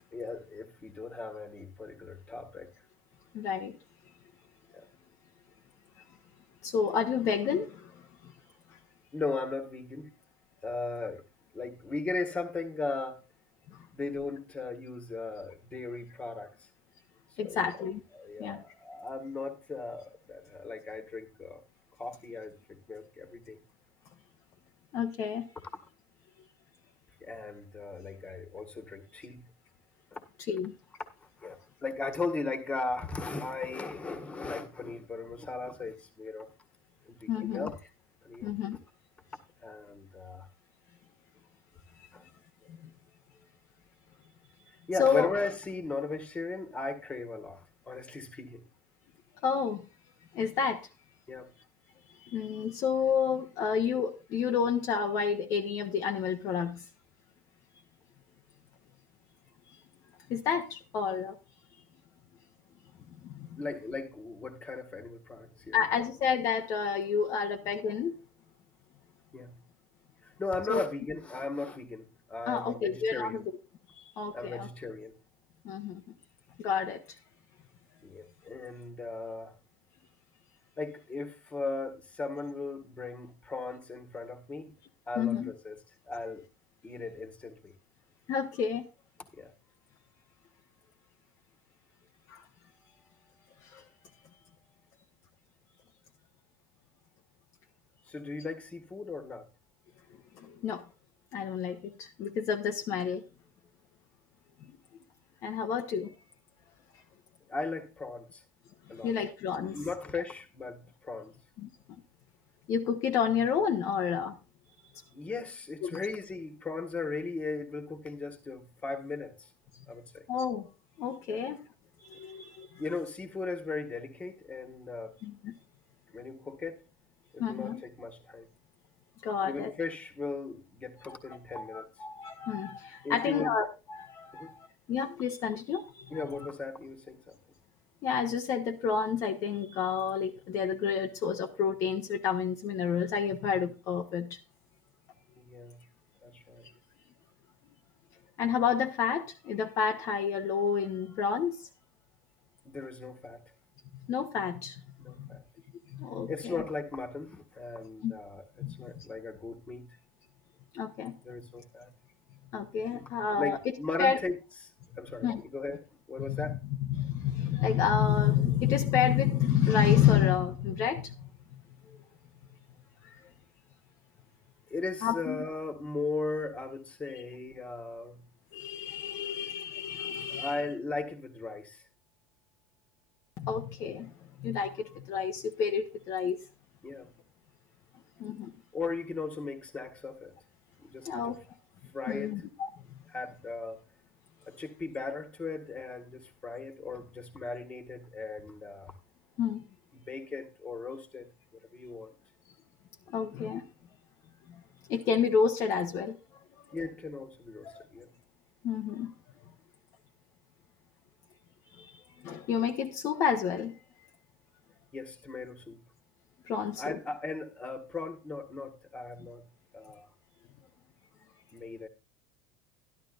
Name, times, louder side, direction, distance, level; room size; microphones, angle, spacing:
voice 1, 0.1-2.7 4.7-4.9 9.1-10.1 10.6-11.2 11.5-13.2 13.9-16.7 17.4-17.6 18.1-21.6 22.0-23.6 27.2-29.5 30.1-30.2 31.4-36.5 37.1-37.8 38.2-38.5 39.6-40.5 42.1-42.2 44.9-48.7 51.3-51.5 63.6-65.8 69.3-69.6 70.2-73.4 74.3-75.1 78.0-79.6 80.8-84.8 85.1-85.8 86.1-86.4 86.8-87.7 89.3-89.5 98.1-99.5 107.5-108.4 108.9-109.1 109.6-111.4 115.1-119.5 119.9-120.2 121.3-121.4 122.8-125.1 126.1-126.8 127.3-128.5 129.4-131.9 133.0-133.5 134.3-134.5 136.1-137.4 145.4-145.8 146.2-146.7 152.6-153.4 155.0-155.5 156.3-160.0 161.2-161.9 162.9-163.1 163.3-164.4 165.0-166.6 174.7-178.3 180.3-181.8 186.8-187.1 188.7-190.4 190.8-191.3 191.9-192.3 193.1-193.9 194.5-198.9 199.9-201.3 201.7-202.2 206.7-208.1 214.9-215.8 216.8-219.5 219.7-220.1 221.5-221.9, left 3 dB, 20° left, 1.7 m, -37 dB
voice 2, 3.3-3.8 6.6-8.3 8.7-8.8 13.7-13.9 17.4-18.0 18.4-18.6 24.9-25.5 30.5-30.7 37.3-37.7 38.4-38.8 42.7-42.9 45.0-45.3 49.4-49.8 50.3-50.9 52.2-56.9 60.3-61.4 63.2-63.6 65.7-68.2 70.7-70.8 72.5-73.4 74.0-74.7 75.6-76.0 76.6-77.0 85.2-85.5 88.3-88.8 92.3-92.4 93.6-93.8 100.4-100.8 101.3-103.2 105.4-106.1 109.0-109.8 111.6-111.7 112.7-114.4 115.8-116.0 120.3-120.7 121.0-121.6 122.0-122.8 125.2-125.5 127.4-127.8 129.2-129.7 131.1-131.2 131.5-136.2 138.0-144.4 148.4-151.7 154.1-154.8 155.1-155.3 155.9-156.5 158.0-158.1 158.6-159.1 160.7-161.2 162.5-163.6 164.0-164.2 165.2-165.4 166.3-166.5 166.9-171.2 171.9-172.0 173.0-173.2 175.0-175.4 178.5-180.6 183.4-184.1 184.4-186.4 188.2-188.5 191.0-191.4 192.1-192.7 199.4-199.6 203.1-203.6 204.5-204.6 204.9-206.2 206.7-206.8 207.6-207.8 208.6-209.1 211.7-213.7 216.4-217.0, left 7 dB, 45° left, 1.0 m, -30 dB
12.5 x 12.0 x 2.6 m
supercardioid pair, 135°, 7 cm